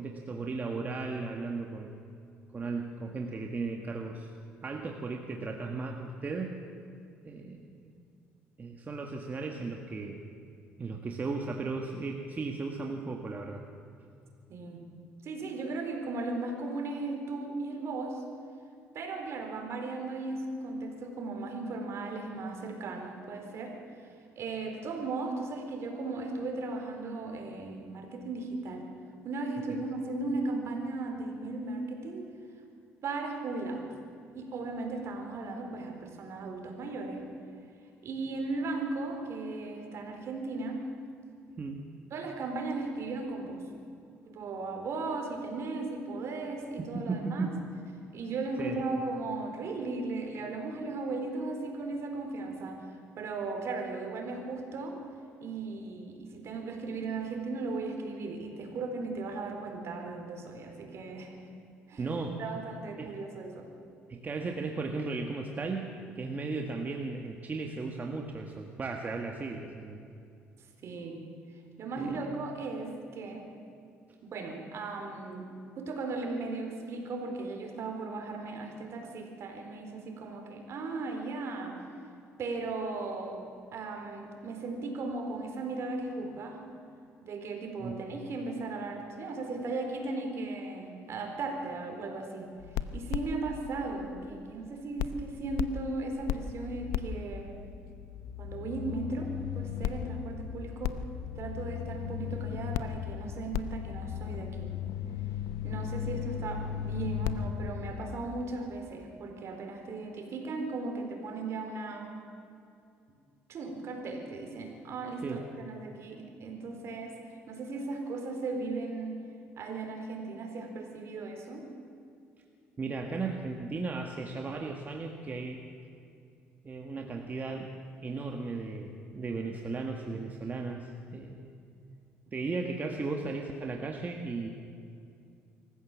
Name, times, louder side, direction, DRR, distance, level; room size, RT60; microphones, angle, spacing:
voice 1, 0.0-1.9 2.5-4.3 4.6-6.6 7.3-7.9 8.6-10.2 10.8-13.6 29.7-29.8 41.6-41.9 46.8-47.6 48.6-48.8 62.0-62.4 63.0-63.2 64.1-70.0 72.0-72.4 87.8-88.0 115.2-115.4 122.8-125.6 126.6-127.7 128.0-131.5 132.3-134.5, right 3 dB, 35° right, 2 dB, 1.8 m, -36 dB
voice 2, 14.5-14.9 15.2-18.2 18.9-23.8 24.4-28.9 29.2-32.3 33.0-33.9 34.3-37.2 38.0-40.8 42.1-43.6 44.3-47.5 48.1-52.8 53.2-55.0 55.4-61.3 61.9-62.0 62.4-63.7 70.8-71.2 71.8-73.5 74.2-81.8 82.4-83.4 83.7-86.6 87.2-92.5 92.9-97.5 98.4-101.0 101.4-104.7 105.6-112.1 113.5-117.2 117.5-119.2 119.6-121.7, right 3 dB, 60° right, 4 dB, 4.3 m, -36 dB
sound 1, 92.6-94.7 95.0-108.5, left 9 dB, 85° left, 0.8 m, -36 dB
25.5 x 15.0 x 7.4 m, 2.5 s
cardioid pair, 85°, 5 cm